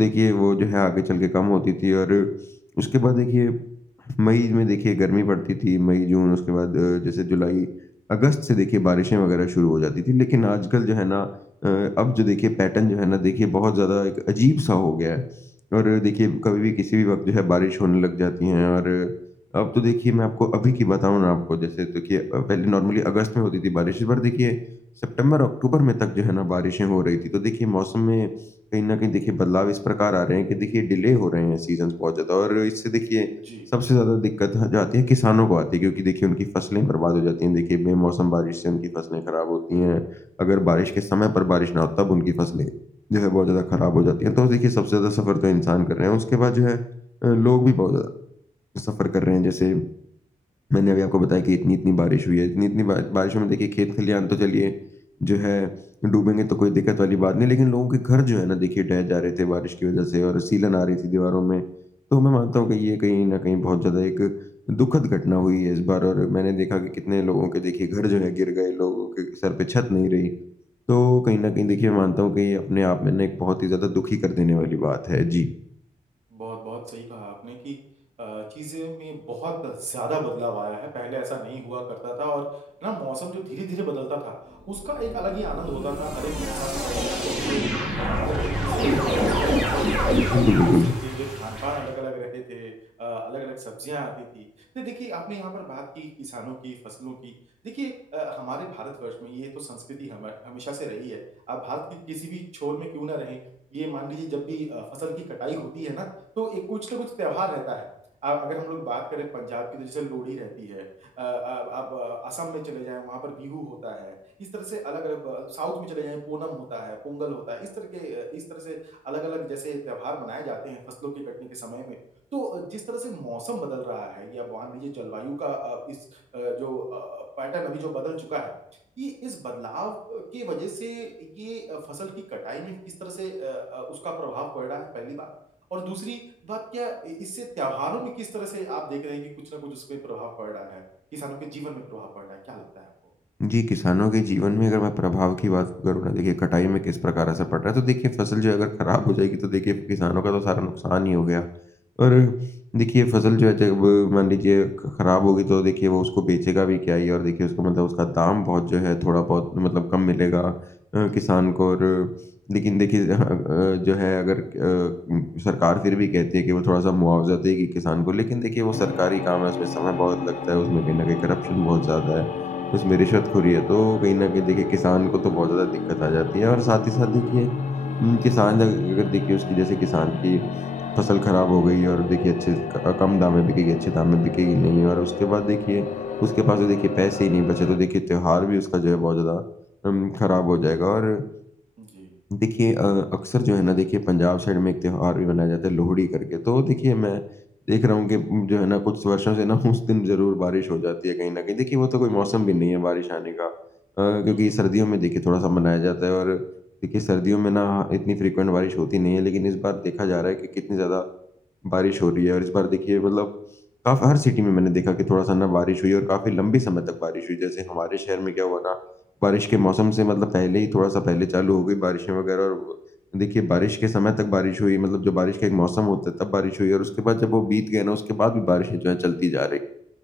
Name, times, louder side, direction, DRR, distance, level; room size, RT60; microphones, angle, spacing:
voice 1, 0.0-2.3 2.8-3.5 4.1-7.7 8.1-11.3 11.6-15.2 15.7-19.1 19.5-24.6 25.2-28.3 28.7-33.3 33.7-40.0 40.4-42.7 43.1-46.8 47.2-48.1 48.7-49.8 50.7-54.7 55.2-55.7 56.0-61.6 62.1-64.3 64.7-70.3 70.9-75.5 90.3-91.0 143.4-151.4 152.0-152.3 152.7-160.5 160.9-162.1 162.5-172.3 172.7-177.5 178.0-180.4 181.0-185.9 186.2-189.4 189.8-191.2 192.3-197.2 197.7-203.5 204.0-206.4 206.9-210.4 210.7-211.0 211.6-213.3 213.8-218.8 219.2-222.7 223.1-229.6, left 3 dB, 20° left, 10 dB, 0.6 m, -21 dB
voice 2, 76.3-77.8 78.2-87.7 88.0-90.4 90.7-92.7 93.0-94.5 94.7-97.3 97.6-101.2 101.5-103.4 103.7-106.1 106.4-107.8 108.2-122.0 122.3-128.5 129.0-135.3 135.7-140.8 141.1-142.9 173.5-173.6 191.8-192.2 202.1-202.7 204.3-204.5, right 2 dB, 55° right, 1 dB, 2.0 m, -33 dB
sound 1, 84.8-91.9, equal, 5° right, 2.1 m, -26 dB
sound 2, 168.7-187.8, left 7 dB, 65° left, 0.6 m, -30 dB
12.0 x 4.1 x 4.7 m, 0.72 s
wide cardioid pair, 160°, 14 cm